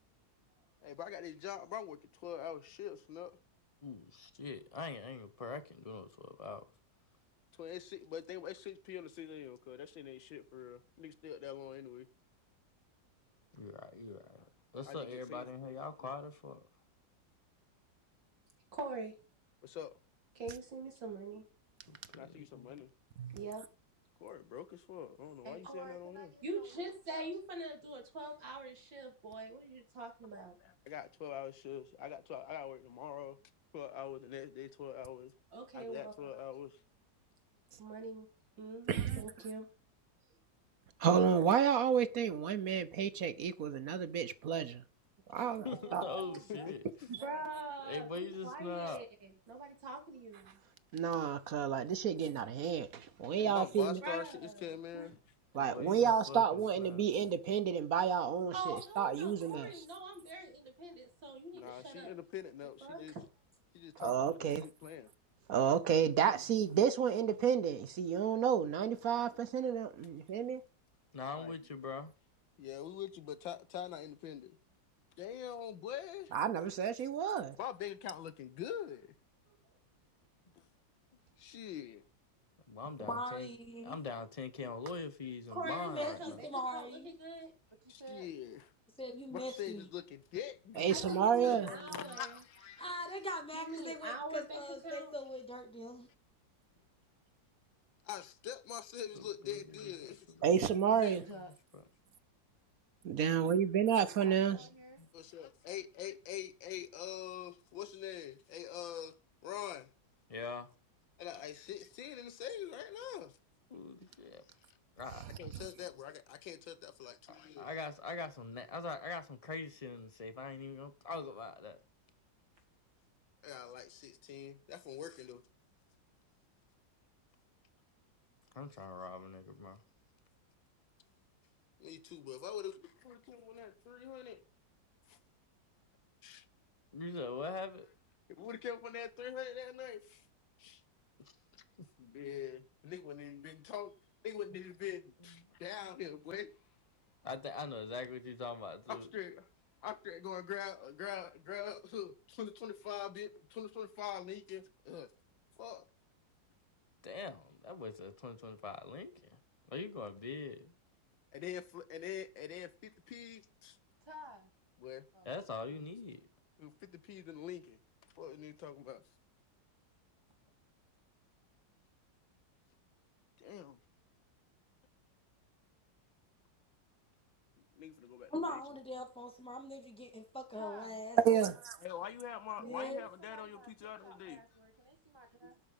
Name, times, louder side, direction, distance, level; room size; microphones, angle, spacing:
voice 1, 0.8-3.3 7.6-12.1 14.9-16.1 19.6-19.9 22.2-22.9 24.2-26.3 30.6-33.4 33.7-35.3 35.7-36.8 46.5-46.7 53.4-55.2 61.5-63.2 63.7-65.1 71.3-71.6 72.6-74.6 75.2-76.7 77.6-79.2 80.6-80.7 81.4-82.0 84.6-84.7 86.3-86.4 87.9-88.7 89.3-92.9 98.0-100.3 101.0-101.2 105.1-109.2 109.4-109.9 111.2-113.4 114.4-114.8 115.4-117.7 123.4-125.4 131.8-134.4 135.1-135.2 136.2-136.5 138.3-140.2 140.6-140.8 142.0-144.0 144.2-146.6 148.9-149.5 149.8-155.1 155.6-155.9 161.3-163.8 164.8-165.1 166.6-167.8 168.2-169.0 173.4-173.8 177.8-178.6 181.8-184.4, left 10 dB, 85° left, 1.7 m, -45 dB
voice 2, 3.8-6.6 13.5-14.4 14.7-16.6 21.9-22.7 45.4-46.8 47.8-49.0 55.5-57.0 66.2-66.3 71.1-72.1 82.7-83.5 83.8-86.4 99.1-99.9 101.3-101.4 101.7-101.8 104.6-105.1 110.3-110.7 113.7-114.4 115.0-115.2 117.6-121.8 128.5-129.8 136.9-137.9 141.2-141.3 141.8-141.9 147.2-149.1 157.0-159.4 159.7-160.7 165.2-166.3, left 4 dB, 25° left, 0.8 m, -43 dB
voice 3, 18.7-19.1 20.4-21.4 23.3-23.6 26.4-30.6 35.5-36.1 37.8-38.3 38.6-39.7 45.4-45.5 47.2-50.6 54.0-54.6 54.9-55.1 58.5-62.1 62.8-63.2 66.3-66.4 71.7-71.8 85.5-87.5 90.9-92.4 93.5-95.1, right 2 dB, 75° right, 3.9 m, -44 dB
voice 4, 25.4-27.3 45.4-47.5 84.1-84.2 87.8-88.3 90.9-92.2 100.9-101.5 104.2-105.0 164.0-164.5 165.1-165.3 165.7-165.9 180.5-181.0 182.6-185.6, right 1 dB, 15° right, 1.3 m, -51 dB
voice 5, 38.9-39.2 41.0-44.8 45.3-45.7 45.9-46.0 50.9-54.0 55.5-59.7 64.0-64.6 65.5-70.6 76.3-77.6 90.8-91.7 100.4-101.2 103.1-104.6 181.2-181.8, right 8 dB, 60° right, 1.1 m, -31 dB
voice 6, 83.1-84.0 85.6-87.1 89.0-89.8 92.8-96.1 178.3-181.2 182.6-183.0, left 1 dB, 5° left, 2.4 m, -42 dB
11.5 x 8.8 x 5.4 m
omnidirectional pair, 2.0 m